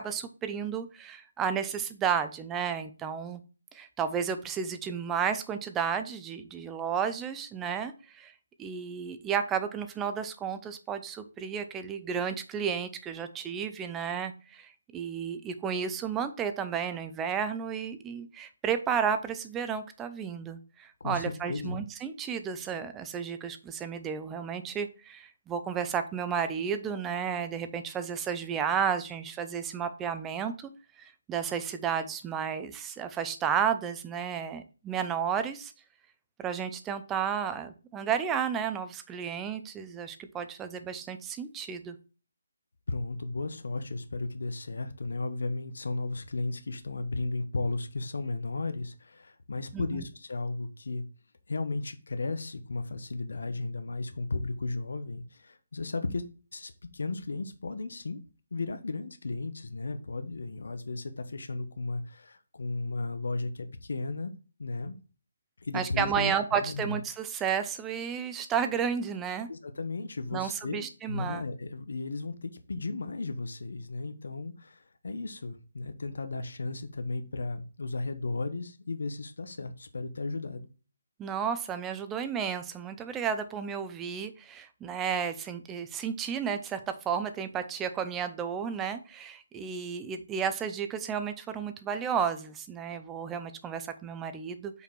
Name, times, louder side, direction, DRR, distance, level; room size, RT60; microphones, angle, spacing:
voice 1, 0.0-3.4 3.7-8.3 8.6-30.7 31.0-35.7 36.4-42.0 49.7-50.0 65.7-69.5 70.3-71.4 81.2-94.8, right 7 dB, 10° right, 9 dB, 0.5 m, -32 dB
voice 2, 21.0-21.8 42.9-51.1 51.5-56.2 56.5-58.2 58.5-64.3 64.6-65.0 65.6-67.0 69.5-80.7, left 3 dB, 75° left, 9 dB, 0.9 m, -35 dB
5.4 x 4.2 x 4.5 m, 0.34 s
hypercardioid pair, 170°, 0 cm